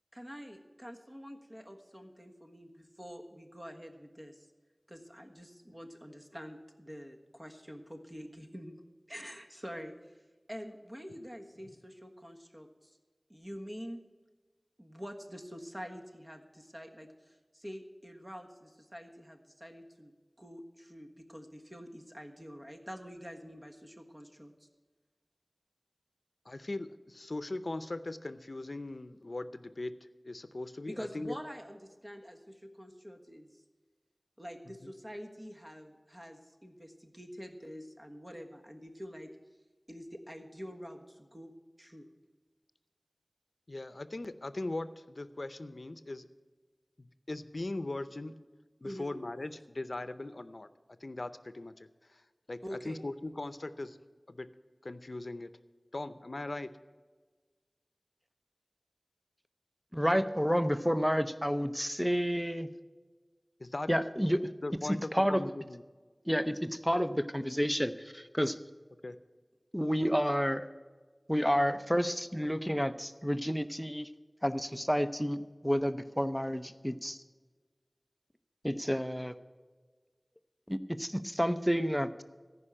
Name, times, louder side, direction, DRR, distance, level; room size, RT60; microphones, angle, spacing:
voice 1, 0.1-4.5 4.9-8.7 9.1-9.9 10.5-13.0 13.3-14.0 14.8-20.1 20.4-24.5 30.9-33.5 34.4-39.3 39.9-41.5 41.8-42.1 48.8-49.1 52.6-53.0, equal, 20° right, 4 dB, 1.5 m, -46 dB
voice 2, 26.5-29.9 30.2-31.4 34.8-34.9 43.7-46.3 47.0-48.3 48.8-50.7 51.0-52.2 52.5-54.0 54.3-54.5 54.8-55.5 55.9-56.7 63.6-63.9 64.6-65.8 69.0-69.2, left 2 dB, 70° left, 13 dB, 0.6 m, -39 dB
voice 3, 59.9-62.7 63.9-64.5 64.8-65.5 66.3-68.6 69.7-70.6 71.3-74.1 74.4-77.2 78.6-79.4 80.7-82.2, equal, ahead, 12 dB, 0.6 m, -30 dB
14.5 x 5.5 x 8.8 m, 1.4 s
wide cardioid pair, 45°, 0 cm